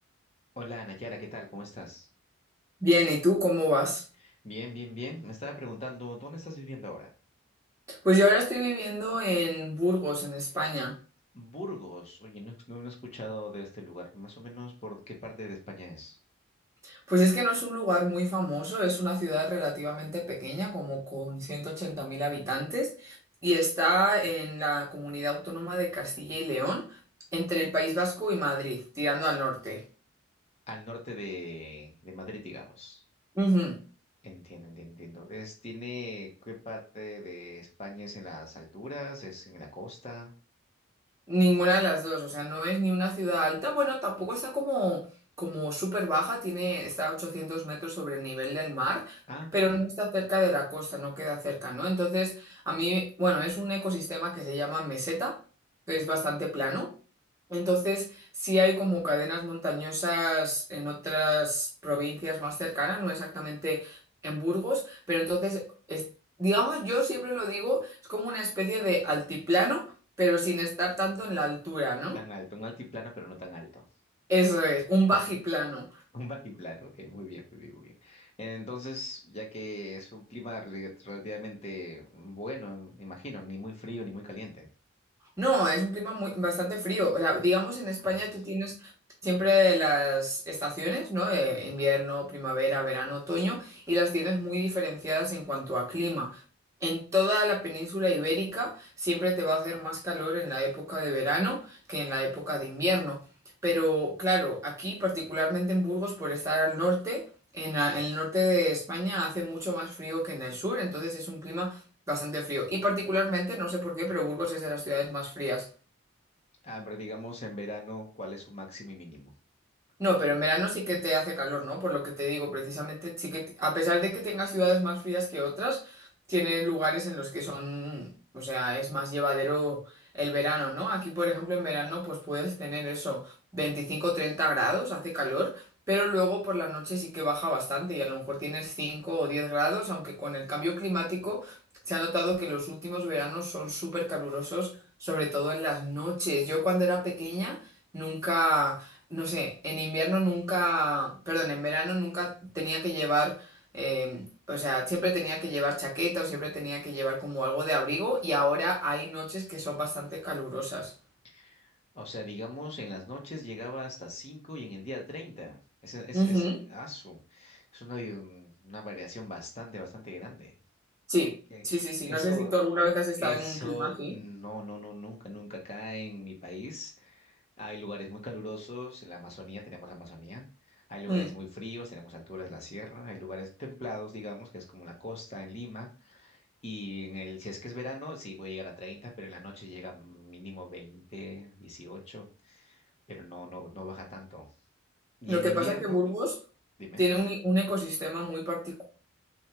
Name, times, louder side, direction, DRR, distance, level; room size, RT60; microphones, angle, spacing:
voice 1, 0.6-2.1 4.4-7.1 11.3-16.2 30.7-33.0 34.2-40.3 49.3-49.8 72.1-73.8 75.1-75.2 76.1-84.7 88.0-88.2 116.6-119.3 140.4-140.5 161.3-170.5 171.5-172.5 173.2-192.8 193.1-194.5 195.2-196.0 196.8-197.0, left 1 dB, 30° left, 2 dB, 1.0 m, -41 dB
voice 2, 2.8-4.0 7.9-11.0 16.8-23.2 23.4-27.0 27.3-29.8 33.3-33.8 41.3-45.0 45.4-49.2 49.5-55.4 55.9-56.9 57.5-66.0 66.4-69.8 70.2-72.2 74.3-75.9 85.4-88.9 89.2-96.4 96.8-103.2 103.6-107.2 107.5-111.8 112.1-115.6 120.0-129.8 130.1-141.5 141.9-144.7 145.0-147.7 147.9-160.9 166.1-166.6 171.1-171.3 171.6-174.1 181.1-181.3 195.3-196.3 197.0-198.8, equal, 15° right, -2 dB, 1.1 m, -29 dB
6.3 x 3.0 x 2.3 m, 0.35 s
head